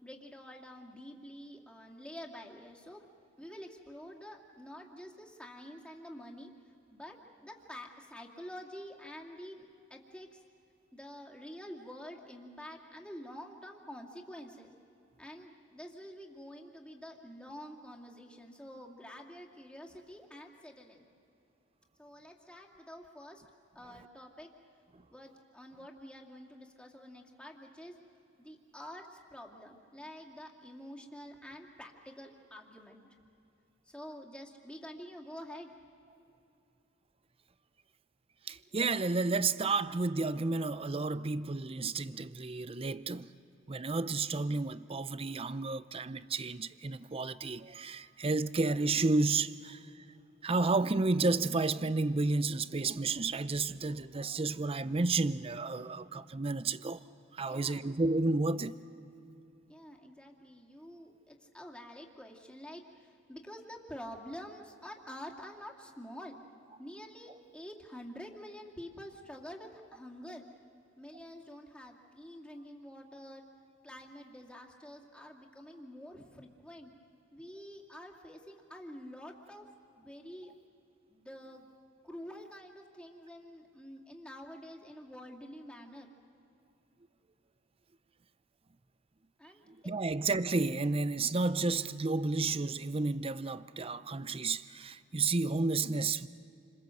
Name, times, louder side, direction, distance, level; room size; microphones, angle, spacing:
voice 1, 0.0-3.0 3.4-6.5 6.9-10.4 10.9-14.7 15.2-21.0 22.0-23.4 23.7-24.5 25.1-28.0 28.4-33.1 33.9-35.7 57.5-58.1 59.7-66.4 66.8-70.4 71.0-73.4 73.8-76.9 77.3-79.7 80.0-80.5 81.1-81.6 82.0-86.1 89.4-89.9, equal, 5° left, 2.4 m, -48 dB
voice 2, 38.5-43.3 43.7-49.8 50.4-57.0 57.3-58.8 89.7-96.3, right 3 dB, 30° right, 0.6 m, -31 dB
29.0 x 26.5 x 7.7 m
head